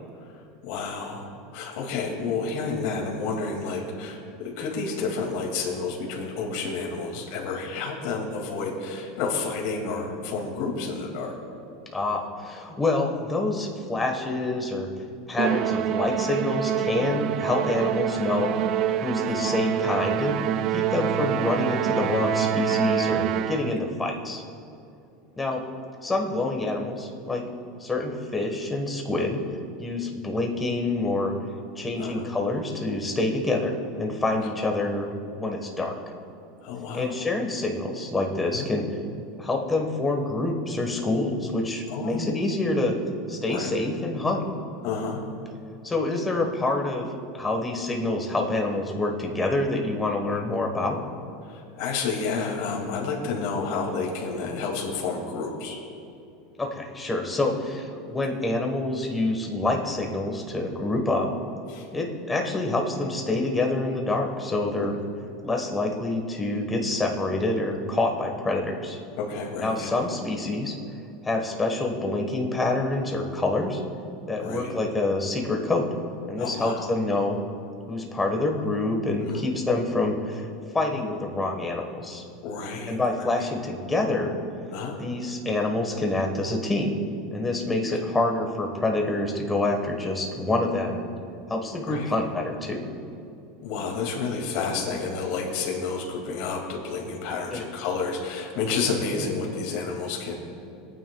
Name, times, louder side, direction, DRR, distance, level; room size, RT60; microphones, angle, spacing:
voice 1, 0.2-11.4 31.9-32.2 36.6-37.2 38.5-38.7 41.9-42.3 43.5-43.7 44.8-45.2 51.5-55.8 61.7-61.9 69.2-69.9 74.4-74.7 76.4-76.9 79.3-79.4 82.4-83.0 84.7-85.0 87.9-88.0 91.9-92.1 93.6-100.4, left 4 dB, 60° left, -1 dB, 2.3 m, -30 dB
voice 2, 11.9-14.9 15.3-18.5 19.0-20.4 20.7-24.4 25.4-25.6 26.0-27.5 27.8-29.4 29.8-31.3 31.8-35.1 35.4-36.0 36.9-38.8 39.4-42.9 43.3-44.4 45.8-47.1 47.3-51.0 56.6-61.3 61.9-64.9 65.4-69.0 69.6-70.8 71.2-73.8 74.3-76.0 76.3-77.4 77.9-80.5 80.7-82.2 82.9-84.4 85.0-86.9 87.3-91.1 91.5-92.9 97.5-97.6 99.1-99.3, left 2 dB, 10° left, 1 dB, 1.4 m, -27 dB
Musical instrument, 15.4-23.9, right 10 dB, 40° right, 0.3 m, -26 dB
27.0 x 9.2 x 2.4 m, 2.7 s
supercardioid pair, 145°, 0 cm